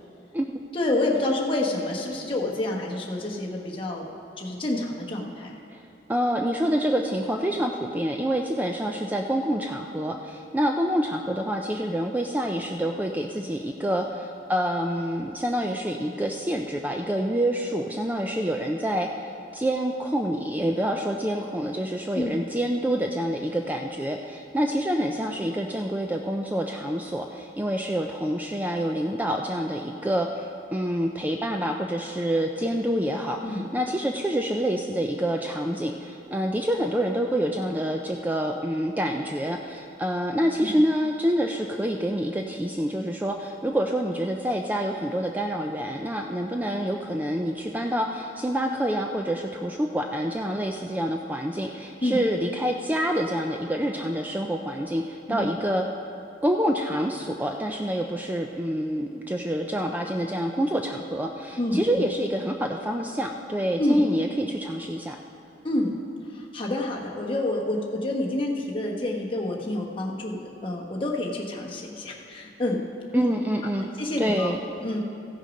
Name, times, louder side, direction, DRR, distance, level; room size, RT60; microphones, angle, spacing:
voice 1, 0.7-4.1 4.4-5.6 22.1-22.4 33.4-33.7 52.0-52.2 55.3-55.4 61.6-62.0 63.8-64.0 65.6-66.0 66.3-72.8 73.1-73.3 74.0-74.5 74.8-75.0, left 1 dB, 30° left, -1 dB, 1.2 m, -28 dB
voice 2, 6.1-55.8 56.4-65.2 73.1-73.9 74.2-74.6, equal, 10° right, 2 dB, 0.4 m, -27 dB
15.0 x 6.4 x 5.2 m, 2.9 s
head